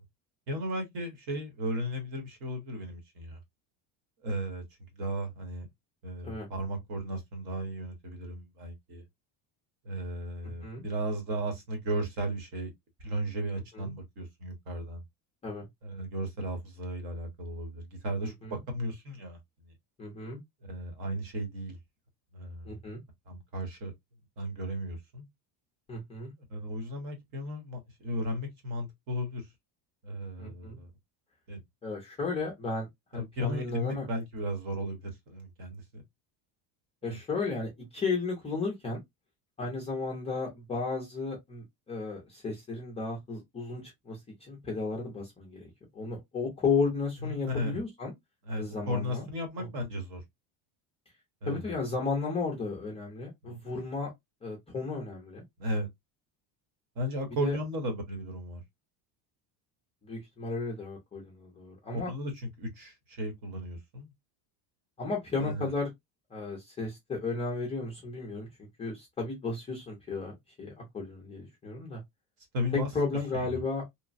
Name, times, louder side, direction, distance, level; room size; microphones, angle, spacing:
voice 1, 0.5-3.4 4.2-4.6 4.9-5.7 6.0-9.0 9.8-12.7 13.0-15.0 15.8-19.4 19.6-19.7 20.7-21.8 22.3-22.8 23.3-23.9 24.4-25.3 26.5-29.4 30.0-30.9 31.5-31.6 33.1-36.0 37.1-37.2 47.2-47.8 48.4-50.2 51.4-51.7 53.4-53.6 55.6-55.9 57.0-58.6 61.9-62.3 62.6-64.1 65.4-65.7 72.5-72.9 73.3-73.6, equal, 50° right, 1.1 m, -35 dB
voice 2, 18.2-18.6 20.0-20.4 22.6-23.0 25.9-26.3 30.4-30.8 31.8-32.9 33.1-34.1 37.0-39.0 39.6-48.1 48.6-49.2 49.6-49.7 51.5-54.1 54.4-55.4 57.4-57.6 60.0-62.1 65.0-65.9 66.3-68.5 68.8-72.0 72.7-73.8, left 4 dB, 15° left, 0.4 m, -34 dB
3.0 x 2.0 x 2.5 m
cardioid pair, 180°, 46 cm